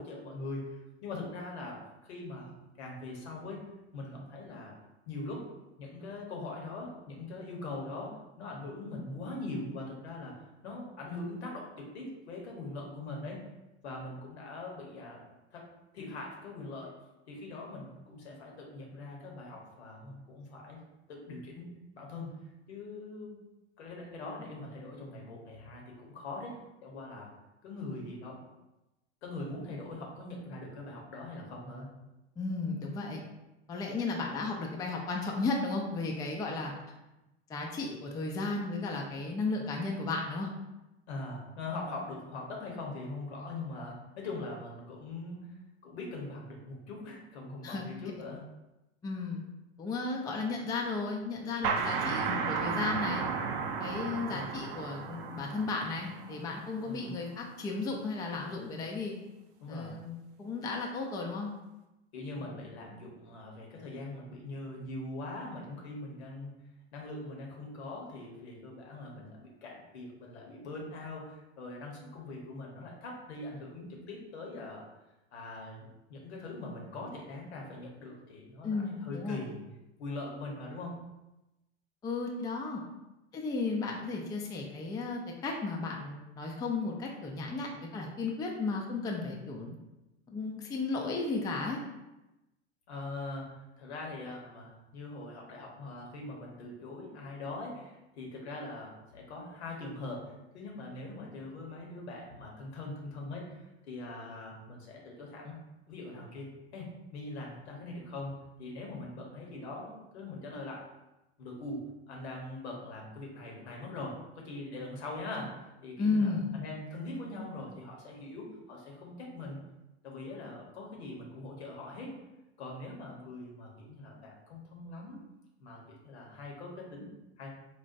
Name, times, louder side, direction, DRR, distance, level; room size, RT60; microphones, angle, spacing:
voice 1, 0.0-3.6 3.9-4.7 5.1-5.5 5.8-10.3 10.6-13.4 13.8-15.2 15.5-15.7 15.9-16.9 17.3-20.8 21.1-22.4 22.7-23.4 23.8-26.5 26.8-27.3 27.6-28.4 29.2-31.9 41.1-48.4 54.2-54.6 56.8-57.1 59.6-60.0 62.1-66.6 66.9-74.8 75.3-79.6 80.0-81.1 92.9-105.6 105.9-108.3 108.6-110.8 111.4-115.5 115.8-119.6 120.0-122.2 122.6-125.2 125.6-127.1 127.4-127.5, left 2 dB, 75° left, -1 dB, 1.0 m, -42 dB
voice 2, 32.4-33.2 33.7-36.7 37.5-40.5 47.6-47.8 49.0-49.4 49.8-53.3 53.8-59.1 59.7-61.5 62.4-62.5 78.6-79.4 82.0-82.8 83.3-89.7 90.3-91.8 116.0-116.5, left 3 dB, 10° left, 0 dB, 0.4 m, -34 dB
sound 1, 51.6-57.1, right 5 dB, 55° right, 0.5 m, -34 dB
4.2 x 2.2 x 2.5 m, 0.98 s
hypercardioid pair, 90°, 33 cm